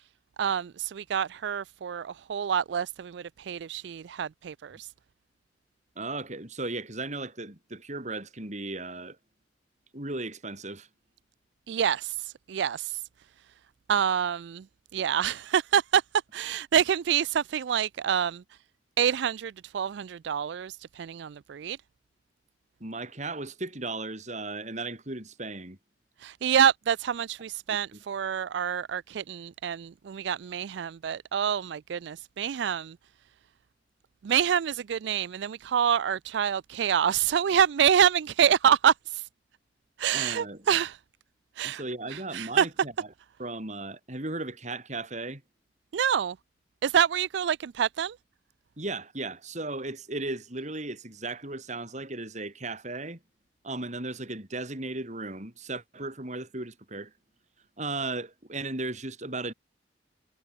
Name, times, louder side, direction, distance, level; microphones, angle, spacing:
voice 1, 0.4-4.9 11.7-13.0 13.9-14.6 14.9-16.0 16.3-18.4 19.0-21.8 26.2-33.0 34.2-39.3 40.0-41.0 41.6-41.8 42.1-42.7 45.9-46.4 46.8-48.2, right 8 dB, 65° right, 0.4 m, -27 dB
voice 2, 6.0-9.2 9.9-10.9 22.8-25.8 27.9-28.0 40.1-40.6 41.6-42.9 43.4-45.4 48.8-53.2 53.6-57.1 57.8-59.5, right 2 dB, 40° right, 3.5 m, -36 dB
head